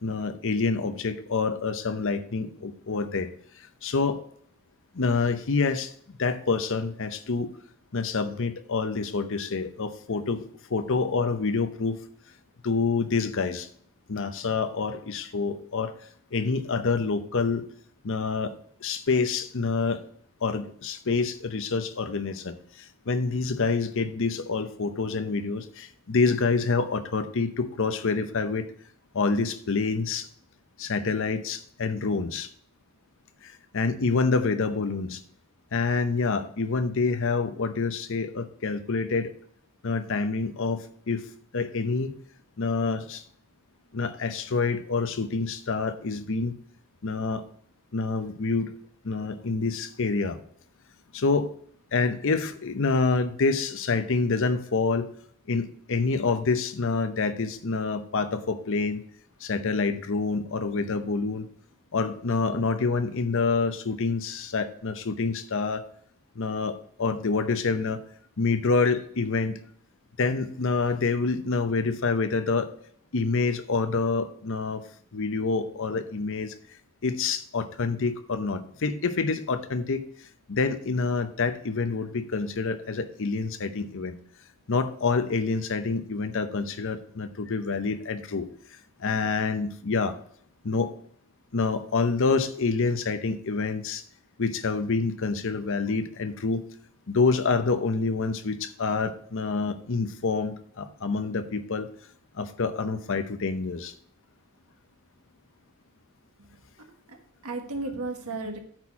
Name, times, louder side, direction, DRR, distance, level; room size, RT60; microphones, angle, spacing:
voice 1, 0.0-3.3 3.8-4.2 4.9-7.5 7.9-12.0 12.6-13.7 14.1-15.9 16.3-17.6 18.0-20.0 20.4-28.7 29.1-30.3 30.8-32.5 33.4-35.2 35.7-39.3 39.8-41.2 41.5-42.1 42.6-43.2 43.9-46.6 47.0-47.4 47.9-48.7 49.0-50.4 51.1-51.5 51.9-55.1 55.5-59.0 59.4-61.5 61.9-65.8 66.4-68.0 68.4-69.6 70.2-72.7 73.1-74.8 75.1-76.5 77.0-80.0 80.5-84.2 84.7-88.5 89.0-90.2 90.6-90.9 91.5-94.0 94.4-96.6 97.1-101.9 102.3-103.9, left 4 dB, 60° left, 10 dB, 0.7 m, -27 dB
voice 2, 106.8-107.2 107.4-108.6, right 3 dB, 80° right, 4 dB, 1.4 m, -34 dB
8.9 x 4.4 x 5.7 m, 0.62 s
head